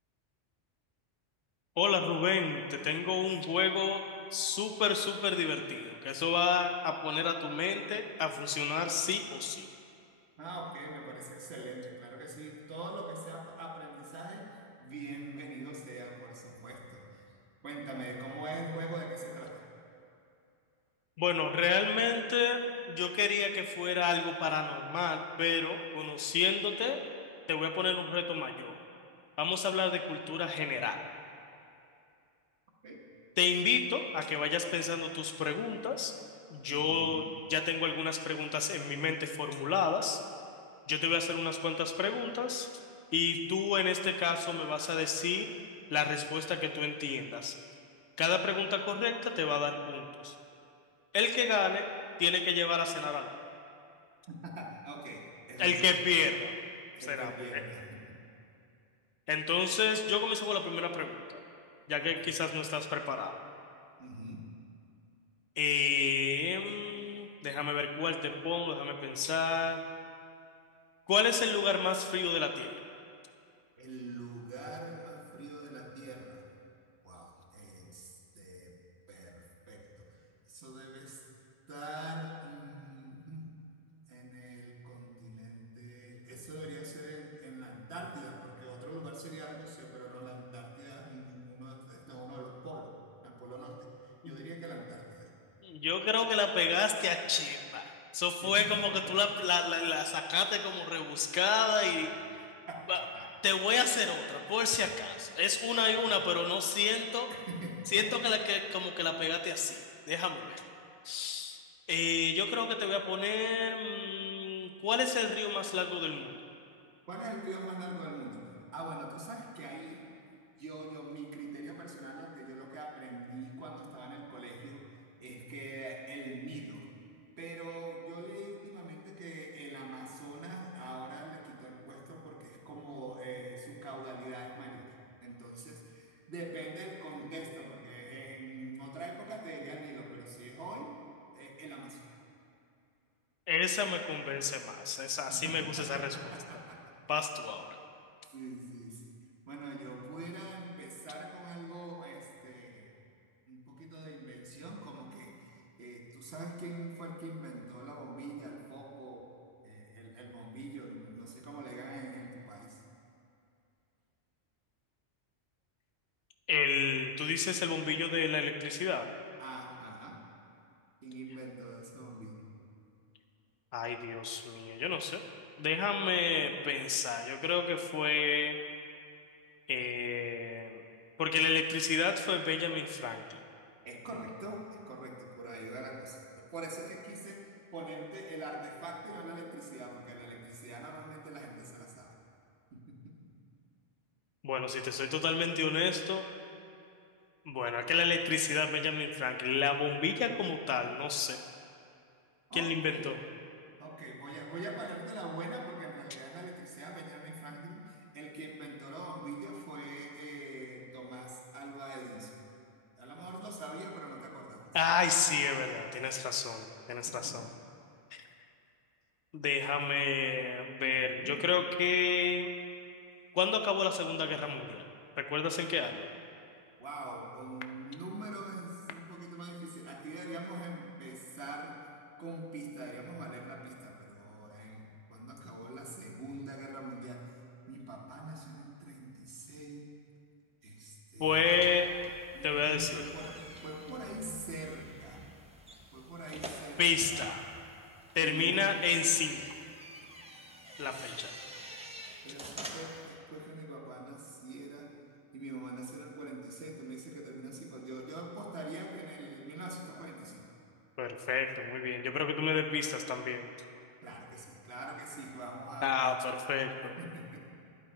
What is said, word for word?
Hola Rubén, te tengo un juego súper, súper divertido, que eso va a poner a tu mente a funcionar sí o sí. Ah, ok, me parece excelente, claro que sí. Todo lo que sea ap- aprendizaje, bienvenido sea, por supuesto. Cuéntame, ¿cómo es el juego? ¿De qué se trata? Bueno, realmente yo quería que fuera algo paranormal, pero conociéndote, te voy a poner un reto mayor. Vamos a hablar de cultura general. Ok, Te invito a que vayas pensando tus preguntas. Yo ya tengo algunas preguntas en mi mente formuladas. Yo te voy a hacer unas cuantas preguntas y tú en este caso me vas a decir la respuesta que tú entiendas. Cada pregunta correcta te va a dar puntos. El que gane tiene que llevar a cenar al otro. ok, El que escucho. pierda El que será, pues. eh. pierda. Entonces, yo comienzo con la primera pregunta, ya que quizás no estás preparado. Ujú. Eh, déjame ver cuál te pongo, déjame pensar. ¿Cuál es el lugar más frío de la Tierra? El lugar más frío de la Tierra. Wow, este, perfecto. Eso debe estar mm, en el continente. Eso debería ser en, en la Antártida, porque otro lugar sería Rusia, pero no la Antártida, en uno, está en uno de los polos, el Polo Norte. Yo diría que la Antártida. Yo creo que la pegaste a chimba. Eso fue como que tú la, la- la- la sacaste como rebuscada y va, te voy a hacer otra, por si acaso. Es una y una, pero no siento, siento que, la, que como que la pegaste así. Déjame ver. Eh, yo creo que te voy a poner, mm, ¿cuál es el río más largo del mundo? ¿Cuál es el río más largo del mundo? Ah, bueno, tú sabes que ahí yo, yo, mi criterio personal, lo que yo lo que aprendí cuando estaba en el colegio es que el Nilo. Pero yo leí últimamente que el Amazonas ahora le quitó el puesto porque es como eh, su caudalidad es mayor. Entonces, depende del contexto, porque en otra época te diría el Nilo, pero si es hoy, eh, el Amazonas. Esa me convence más. Esa, sí me gusta esa respuesta. Vas tú ahora. Sí, sí, sí. Bueno, yo pudiera empezar con algo, este, un poquito de invención, como que eh, tú sabes quién fue el que inventó la bombilla, el foco, eh, el, el bombillo, no sé cómo le digan en, en tu país. El, tú dices el bombillo de la electricidad. Ah, ajá. ¿Quién inventó ese bombillo? Ay, Dios mío, yo no sé. Déjame pensar. Yo creo que fue... eh, porque la electricidad fue Benjamin Franklin. Es correcto, es correcto, por ahí va la cosa. Es por eso que quise ponerte el artefacto y no la electricidad, porque la electricidad normalmente la gente se la sabe. Bueno, si te soy totalmente honesto, bueno, es que la electricidad Benjamin Franklin, la bombilla como tal, no sé. ¿Quién la Ok, inventó? ok, voy a, voy a pagarte la buena porque en realidad en la electricidad Benjamin Franklin, el que inventó los bombillos fue eh, Tomás Alva Edison. A lo mejor lo sabía, pero no te acordabas. Ay, sí, es verdad, tienes razón, tienes razón. Déjame ver, yo creo que... ¿Cuándo acabó la Segunda Guerra Mundial? ¿Recuerdas en qué año? Wow, con números es un poquito más difícil. Aquí deberíamos empezar con pista, deberíamos valer la pista, pero en, cuando acabó la Segunda Guerra Mundial, mi papá nació en el treinta y seis. Este, Fue, te voy a y, y fue decir, por, fue por ahí cerca, fue por ahí cerca. pista, termina en cinco la fecha. Pero eso fue después que mi papá naciera y mi mamá nació en el cuarenta y seis. Tú me dices que termina así. Pues yo, yo apostaría que en el mil novecientos cuarenta y cinco. Perfecto, muy bien. Yo creo que tú me des pistas también. Claro que sí, claro que sí. Vamos a, Ah, vamos a. perfecto.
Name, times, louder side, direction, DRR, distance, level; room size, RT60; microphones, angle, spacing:
voice 1, 1.8-4.0 4.3-9.6 21.2-22.6 22.9-27.0 27.5-28.8 29.4-31.0 33.4-36.1 36.5-37.2 37.5-40.2 40.9-42.7 43.1-45.5 45.9-47.5 48.2-50.3 51.1-51.8 52.2-53.3 55.6-56.5 57.1-57.3 59.3-61.4 61.9-63.3 65.6-69.8 71.1-72.7 94.2-94.4 95.6-102.1 102.9-103.0 103.4-107.3 107.9-110.6 111.0-111.6 111.9-116.4 143.5-146.2 147.1-147.7 166.5-169.0 173.7-175.2 175.6-178.6 179.7-180.8 181.2-183.4 194.4-196.2 197.5-201.4 202.6-203.2 214.7-217.5 218.1-218.2 219.3-222.5 223.3-224.8 225.2-226.1 241.2-241.9 242.4-243.0 246.8-247.4 248.2-249.4 250.8-251.3 261.0-263.5 265.8-266.9, left 7 dB, 80° left, 7 dB, 0.9 m, -31 dB
voice 2, 10.4-17.3 17.6-19.7 32.8-33.0 36.7-37.3 54.3-55.9 56.9-58.1 62.0-62.3 64.0-64.4 73.8-76.5 77.0-78.8 79.1-81.2 81.7-83.5 84.1-92.9 93.2-95.3 98.4-99.2 102.7-103.3 105.7-106.0 107.3-108.1 117.1-120.0 120.5-124.9 125.2-126.9 127.4-134.9 135.2-140.9 141.3-142.2 145.3-146.9 148.3-149.1 149.5-152.9 153.5-155.5 155.8-159.3 159.6-162.8 169.4-170.2 171.0-172.5 183.8-192.2 192.7-193.1 202.5-203.1 203.8-212.3 213.0-214.8 217.1-217.5 220.8-221.4 226.8-231.8 232.2-237.3 237.7-239.9 240.6-241.5 242.3-245.2 245.9-247.3 248.1-248.7 250.8-251.1 252.2-255.0 255.3-260.5 264.0-266.0 267.0-267.4, right 2 dB, 65° right, 0 dB, 1.4 m, -44 dB
Door Hum and Whine, 241.2-253.1, right 1 dB, 5° right, 0.5 m, -48 dB
10.5 x 7.5 x 4.5 m, 2.6 s
omnidirectional pair, 1.2 m